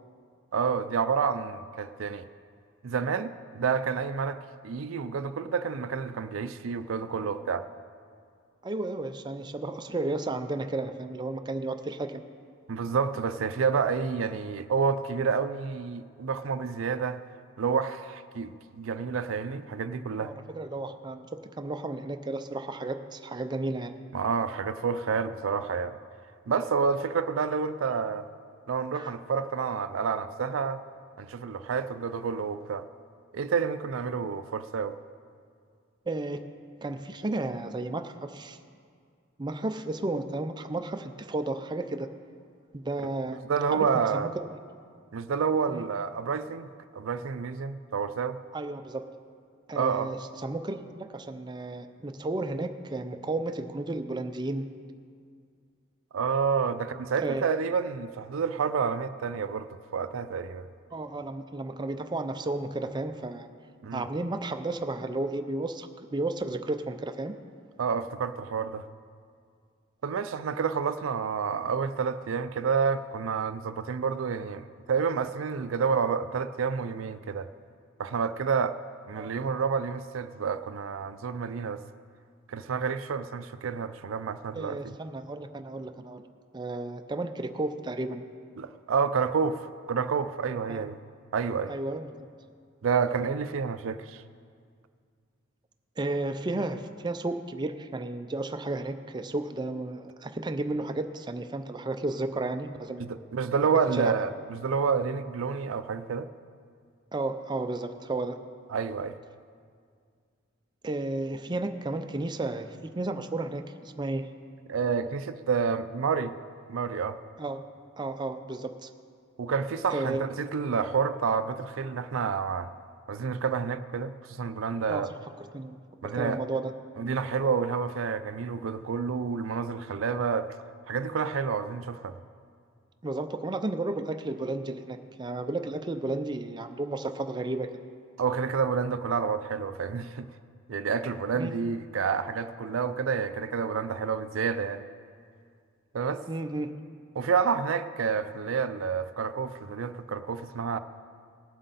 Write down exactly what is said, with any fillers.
اه دي عبارة عن كانت يعني زمان ده كان أي ملك يجي والجو ده كله، ده كان المكان اللي كان بيعيش فيه والجو ده كله وبتاع. ايوه ايوه، يعني شبه قصر الرئاسه عندنا كده، فاهم؟ اللي هو المكان اللي يقعد فيه الحاكم. بالظبط، بس هي فيها بقى ايه يعني اوض كبيرة قوي ضخمة بزيادة، لوح ك- ك- جميلة، فاهمني الحاجات دي اه على كلها. فكره اللوح، انا شفت كام لوحه من هناك كده الصراحه، حاجات حاجات جميله يعني. اه حاجات فوق الخيال بصراحة يعني. بس هو الفكرة كلها لو انت، لو نروح هنتفرج طبعا على القلعة نفسها، هنشوف اللوحات والجو ده كله وبتاع. ايه تاني ممكن نعمله فرساو؟ آه، كان في حاجه زي متحف، متحف اسمه تقريباً متحف متحف انتفاضه حاجه كده. ده مش ده اللي هو عارف هم سموه كده ليه؟ مش ده اللي هو مم. الابرايزنج ابرايزنج ميوزيوم بتاع ورساو؟ ايوه بالظبط. اه آه اه. سموه كده يقول لك عشان آه متصور هناك آه، مقاومه الجنود البولنديين. اه ده كان ساعتها اه تقريبا في حدود الحرب العالمية التانية برضه في وقتها تقريبا. اه آه، لما لما كانوا بيدافعوا عن نفسهم وكده، فاهم؟ فعاملين امم المتحف ده شبه اللي هو ايه، بيوثق بيوثق ذكرياتهم كده، فاهم؟ اه افتكرت الحوار ده. طب ماشي، احنا كده خلصنا اول ثلاث ايام كده، كنا مظبطين برضو يعني تقريبا مقسمين الجدول على ثلاث ايام ويومين كده. فاحنا بعد كده من اليوم الرابع ليوم السادس بقى كنا هنزور مدينة، بس كان اسمها غريب شوية، بس انا مش فاكرها، مش مجمع اسمها آه، دلوقتي. استنى اقول لك انا اقول لك انا اقول لك آه، تمن كريكوف تقريبا. لا اه كراكوف، كراكوف ايوه هي اه دي. ايوه ايوه. ايوه بالظبط. ده كان ايه اللي فيها مش فاكر. آه، فيها فيها سوق كبير يعني، دي اشهر حاجه هناك. سوق ده اكيد هنجيب منه حاجات يعني، فاهم؟ تبقى حاجات للذكرى يعني، مش لازم ده مش ده اللي هو حاجات تتشال. ال- مش ده اللي هو رينيك بلوني او حاجة كده؟ اه اه بالظبط هو ده. ايوه ايوه. آه، في هناك كمان كنيسه، في كنيسه مشهوره هناك اسمها ايه؟ آه كنيسة آه ماري ماري اه. اه اه اه بالظبط. وكان في صح، انت اه نسيت الحوار بتاع عربية الخيل اللي احنا عاوزين نركبها هناك وكده، خصوصا آه، بولندا. صح، فكرتني فكرتني مدينة بالموضوع ده. مدينة حلوة والهوا فيها جميل والجو كله والمناظر الخلابة، الحاجات دي كلها حلوة عاوزين نشوفها. بالظبط، وكمان عايزين نجرب الاكل البولندي اللي هناك، يعني بيقول لك الاكل البولندي عندهم مواصفات غريبه كده. هو كده كده بولندا كلها على بعض حلوة فاهمني يعني أكل بولندي كحاجات كلها وكده، هي كده كده بولندا حلوة بزيادة يعني. بس. امم وفي قلعة هناك في اللي هي ال- في كراكوف، في مدينة الكراكوف اسمها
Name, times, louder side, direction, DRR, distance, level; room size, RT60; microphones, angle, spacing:
voice 1, 0.5-2.2 2.8-4.4 4.6-7.7 12.7-17.2 17.6-20.3 24.1-26.0 26.5-28.3 28.7-30.8 31.2-32.8 33.3-35.0 43.5-44.3 45.1-48.4 49.7-50.1 56.1-60.7 63.8-64.1 67.8-68.8 70.0-77.5 78.0-78.8 79.1-81.8 82.5-85.0 88.6-91.0 91.3-91.7 92.8-94.2 103.0-106.3 108.7-109.1 114.7-116.3 116.7-117.2 119.4-122.7 123.1-125.1 126.0-126.4 127.0-130.5 130.9-132.1 138.2-140.3 140.7-144.8 145.9-146.2 147.2-150.8, right 6 dB, 80° right, 12 dB, 0.4 m, -29 dB
voice 2, 8.6-12.2 20.2-21.2 21.6-23.9 28.9-29.1 36.1-36.4 36.8-38.6 39.4-42.1 42.7-43.4 43.7-44.4 45.7-45.9 48.5-49.1 49.7-54.6 57.2-57.4 60.9-63.5 63.9-67.3 79.1-79.3 84.5-86.2 86.5-88.2 90.7-90.8 91.7-92.2 96.0-103.1 103.9-104.3 107.1-108.4 110.8-114.3 117.4-117.6 118.0-118.9 119.9-120.2 124.9-125.1 125.5-125.8 126.1-126.7 133.0-137.7 141.3-141.5 146.3-146.7, right 2 dB, 20° right, 7 dB, 0.5 m, -33 dB
19.0 x 7.5 x 4.1 m, 2.1 s
head